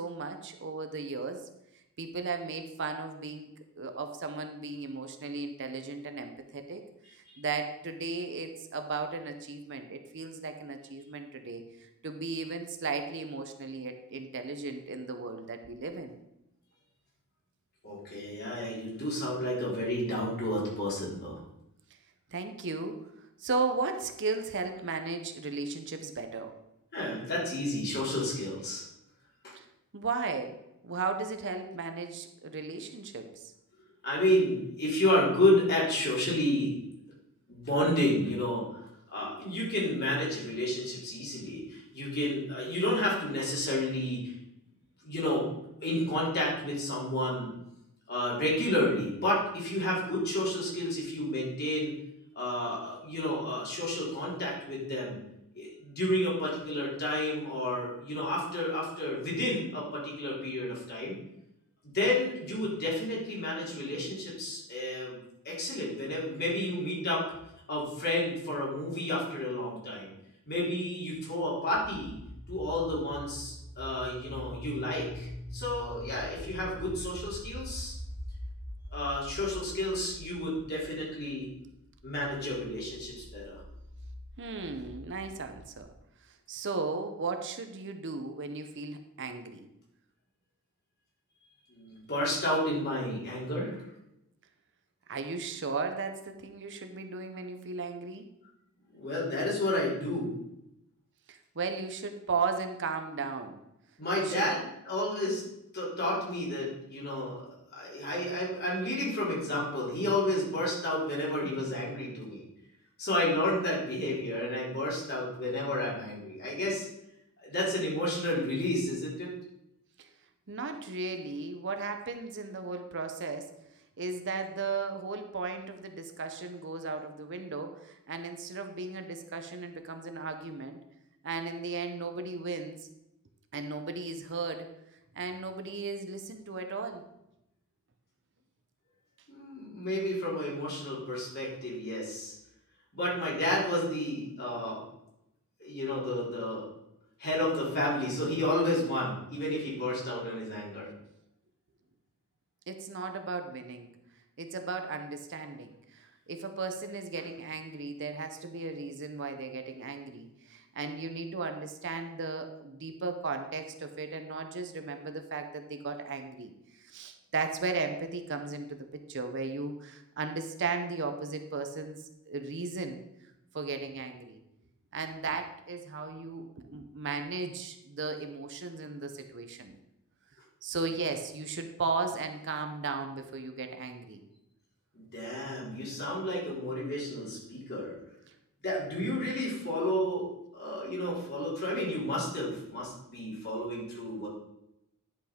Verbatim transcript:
so much over the years. People have made fun of being of someone being emotionally intelligent and empathetic, that today it's about an achievement. It feels like an achievement today to be even slightly emotionally intelligent in the world that we live in. Okay, yeah, you do sound like a very down to earth person, though. Thank you. So, what skills help manage relationships better? Yeah, that's easy. Social skills. Why? How does it help manage relationships? I mean, if you are good at socially bonding, you know, uh, you can manage relationships easily. You can, uh, you don't have to necessarily, you know, in contact with someone uh, regularly, but if you have good social skills, if you maintain uh, you know uh, social contact with them eh, during a particular time, or you know after after within a particular period of time, then you would definitely manage relationships uh, excellent. Whenever maybe you meet up a friend for a movie after a long time, maybe you throw a party to all the ones uh, you know you like. So yeah, if you have good social skills uh, social skills, you would definitely manage your relationships better. Hmm, nice answer. So, what should you do when you feel angry? Burst out in my anger. Are you sure that's the thing you should be doing when you feel angry? Well, that is what I do. Well, you should pause and calm down. My You dad should. always t- taught me that, you know, I, I, I'm, I'm leading from example. He always burst out whenever he was angry to me. So I learned that behavior and I burst out whenever I'm angry. I guess that's an emotional release, isn't it? Not really. What happens in the whole process is that the whole point of the discussion goes out of the window, and instead of being a discussion, it becomes an argument. And in the end, nobody wins, and nobody is heard, and nobody is listened to at all. Mm, maybe from an emotional perspective, yes. But my dad was the uh, you know the the head of the family, so he always won even if he burst out on his anger. It's not about winning, it's about understanding. If a person is getting angry, there has to be a reason why they're getting angry. And you need to understand the deeper context of it and not just remember the fact that they got angry. That's where empathy comes into the picture, where you understand the opposite person's reason for getting angry. And that is how you m- manage the emotions in the situation. So, yes, you should pause and calm down before you get angry. Damn, you sound like a motivational speaker. That, do you really follow uh, you know follow through? I mean, you must have must be following through what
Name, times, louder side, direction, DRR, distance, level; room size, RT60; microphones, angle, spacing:
voice 1, 0.0-1.5 2.0-6.8 7.2-16.1 22.3-23.1 23.4-26.5 29.5-29.6 29.9-30.6 30.8-33.5 84.4-85.9 86.5-89.7 95.1-98.3 101.3-103.6 104.1-104.5 120.0-120.1 120.5-123.5 124.0-130.8 131.2-132.9 133.5-134.7 135.1-137.0 152.7-153.9 154.4-166.5 166.8-173.0 173.5-174.4 174.9-179.8 180.6-184.2, right 4 dB, 55° right, 7 dB, 0.9 m, -36 dB
voice 2, 17.8-21.4 26.9-28.9 29.4-29.5 34.0-36.7 37.5-38.8 39.1-44.3 45.0-45.4 45.8-47.5 48.1-51.9 52.4-55.2 55.5-61.1 61.8-65.2 65.5-67.3 67.7-70.1 70.5-72.2 72.5-77.9 78.9-81.5 82.0-83.6 91.7-93.8 98.9-100.4 104.0-105.4 105.7-107.4 107.8-112.4 113.0-116.9 117.4-119.3 139.3-142.4 142.9-144.8 145.6-146.7 147.2-150.9 184.9-187.9 188.6-194.3, left 1 dB, 45° left, -5 dB, 3.7 m, -31 dB
sound 1, 71.7-85.8, equal, 90° left, 3.7 m, -44 dB
10.5 x 5.4 x 5.1 m, 0.83 s
head